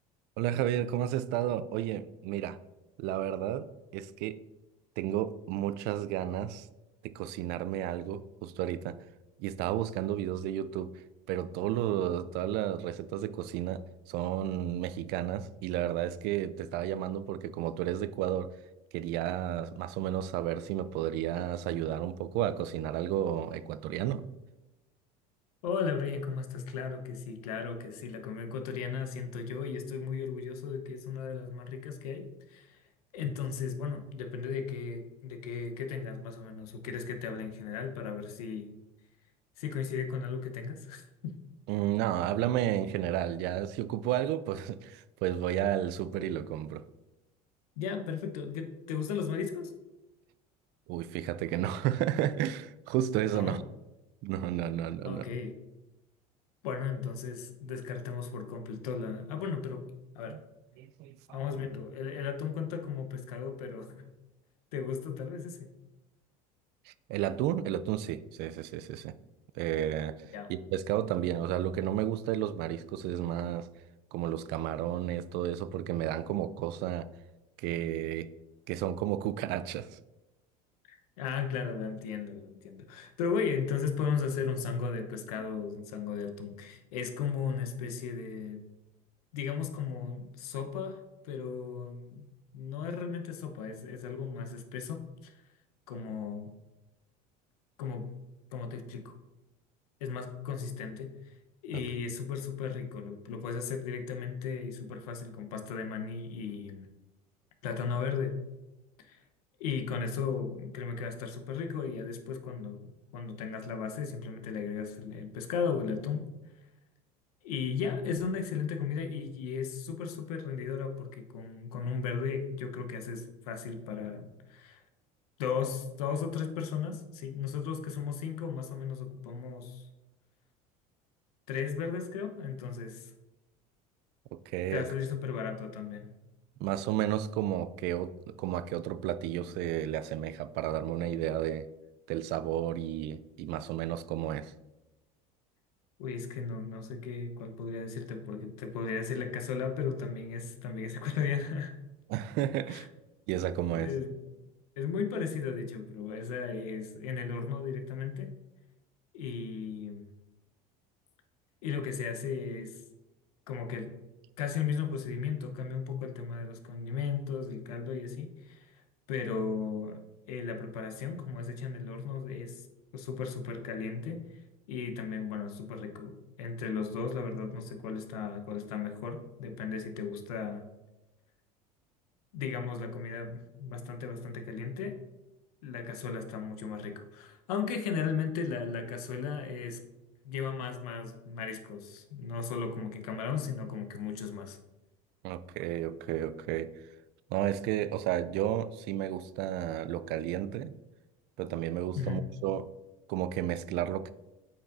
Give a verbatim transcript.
Hola Javier, ¿cómo has estado? Oye, mira, la verdad es que tengo muchas ganas de cocinarme algo justo ahorita y estaba buscando videos de YouTube, pero todos los- todas las recetas de cocina son mexicanas y la verdad es que te estaba llamando porque como tú eres de Ecuador, quería más o menos saber si me podrías ayudar un poco a cocinar algo ecuatoriano. Hola, Brian, ¿cómo estás? Claro que sí, claro que sí. La comida ecuatoriana siento yo y estoy muy orgulloso de que es una de las más ricas que hay. Entonces, bueno, depende de qué, de qué, qué tengas más o menos. ¿O quieres que te hable en general para ver si, si coincide con algo que tengas? Mm, No, háblame en general, ya si ocupo algo, pues, pues voy al súper y lo compro. Ya, perfecto. ¿Qué- ¿Te gustan los mariscos? Uy, fíjate que no. Justo eso no. No. No, no, no, no, Ok. no. Bueno, entonces descartemos por completo la... Ah, bueno, pero a ver, vamos viendo. El, el atún cuenta como pescado, pero ¿te gusta tal vez ese? El atún, el atún sí, sí, sí, sí, sí, sí. Eh, y el Ya. pescado también, o sea, lo que no me gusta de los mariscos es más como los camarones, todo eso, porque me dan como cosa que, que son como cucarachas. Ah, claro, lo entiendo, lo entiendo. Pero güey, entonces podemos hacer un sango de pescado, un sango de atún. Es como una especie de, digamos como sopa, pero no es realmente sopa, es, es algo más espeso, como, como, como te explico. Es más consistente Ok. y es súper, súper rico. Lo, lo puedes hacer directamente y súper fácil con pasta de maní y plátano verde. Y con eso créeme que va a estar súper rico y ya después cuando, cuando tengas la base simplemente le agregas el, el pescado o el atún y ya, es una excelente comida y, y es súper súper rendidora porque con, con un verde yo creo que haces fácil para dos, dos o tres personas. Sí, nosotros que somos cinco más o menos ocupamos tres verdes creo, entonces Ok, te va a salir ok. súper barato también. Más o menos como que, ot- como a qué otro platillo se le asemeja para darme una idea de, del sabor y, y más o menos cómo es. Uy, es que no, no sé qué, cuál podría decirte, porque te podría decir la cazuela, pero también es, también es ecuatoriana. ¿Y esa cómo es? Es, es muy parecido, de hecho, pero esa es en el horno directamente. Y, y lo que se hace es como que casi el mismo procedimiento, cambia un poco el tema de los condimentos, el caldo y así, pero eh, la preparación, como es hecha en el horno, es súper, súper caliente y también, bueno, súper rico. Entre los dos, la verdad, no sé cuál está, cuál está mejor, depende si te gusta, digamos, la comida bastante, bastante caliente, la cazuela está mucho más rico. Aunque generalmente la, la cazuela es, lleva más, más mariscos, no solo como que camarón, sino como que muchos más. Ok, ok, ok. No, es que, o sea, yo sí me gusta lo caliente, pero también me gusta Ujú. mucho como que mezclarlo.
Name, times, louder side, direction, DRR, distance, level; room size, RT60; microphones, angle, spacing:
voice 1, 0.4-2.6 3.0-4.4 5.0-6.7 7.0-9.0 9.4-10.9 11.3-18.5 18.9-24.2 41.7-46.8 50.9-53.6 54.2-55.2 60.3-60.4 60.8-61.2 66.9-69.1 69.5-70.2 70.5-73.7 74.1-77.1 77.6-78.3 78.7-80.0 134.5-134.8 136.6-141.7 142.1-144.5 152.1-152.9 153.3-153.9 195.2-196.7 197.3-200.7 201.4-202.6 203.1-204.1, right 12 dB, 60° right, 15 dB, 0.4 m, -32 dB
voice 2, 25.6-32.8 33.1-38.7 39.6-41.3 47.8-49.7 53.3-53.6 55.0-55.5 56.6-59.9 60.1-60.4 61.3-64.1 64.7-65.7 70.3-70.5 80.9-88.6 89.3-92.3 92.5-95.3 95.9-96.5 97.8-98.1 98.5-99.1 100.0-101.4 101.6-106.9 107.6-108.4 109.0-109.2 109.6-116.3 117.4-124.8 125.4-129.9 131.5-133.1 134.7-136.1 146.0-151.7 152.7-152.9 153.7-154.1 154.8-158.3 159.1-160.1 161.6-162.8 163.5-164.0 164.4-168.8 169.1-170.0 170.3-172.6 172.9-174.4 174.7-180.6 182.3-185.0 185.6-189.8 190.2-194.6 202.0-202.2, left 6 dB, 90° left, 7 dB, 0.8 m, -36 dB
8.1 x 5.8 x 2.5 m, 1.0 s
supercardioid pair, 95°, 19 cm